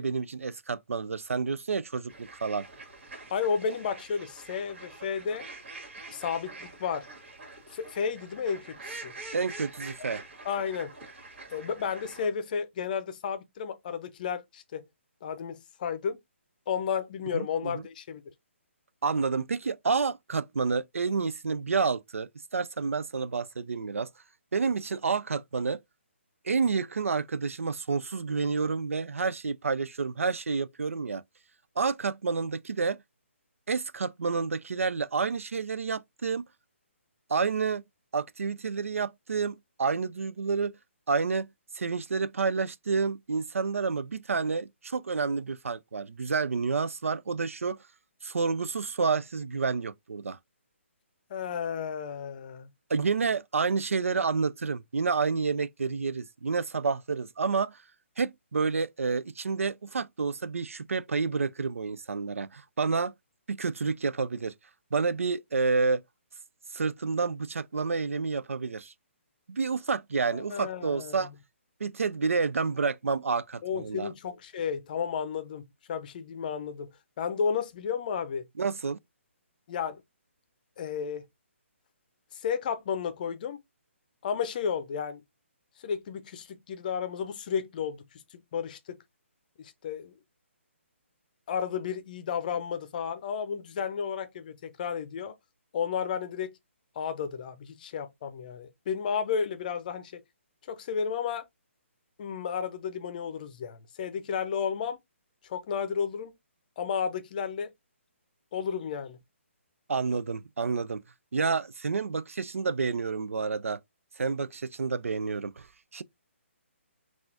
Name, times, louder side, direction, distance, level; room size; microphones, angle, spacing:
voice 1, 0.0-2.7 9.3-10.2 17.3-17.8 19.0-24.1 24.5-25.8 26.4-31.2 31.8-33.0 33.7-36.4 37.3-37.8 38.1-40.7 41.1-41.5 41.8-47.8 48.2-50.4 52.9-57.8 58.2-63.1 63.5-64.5 64.9-66.0 66.7-68.9 69.5-71.3 71.8-74.1 78.6-79.0 109.9-111.0 111.3-113.8 114.2-115.7 115.9-116.0, right 4 dB, 90° right, 0.3 m, -29 dB
sound 1, 2.1-12.3, right 3 dB, 60° right, 1.8 m, -46 dB
voice 2, 3.3-5.5 6.1-7.1 7.7-9.1 10.4-10.9 11.5-14.8 15.2-16.2 16.7-18.2 51.3-52.7 70.3-71.3 73.6-76.9 77.2-78.5 79.7-80.0 80.8-81.2 82.3-83.6 84.2-85.2 85.8-88.0 88.5-89.0 89.6-90.1 91.5-95.3 95.7-96.5 97.0-100.2 100.7-101.4 102.2-105.0 105.5-106.3 106.8-107.7 108.5-109.2, left 6 dB, 40° left, 0.6 m, -32 dB
4.0 x 2.4 x 2.6 m
hypercardioid pair, 150°, 7 cm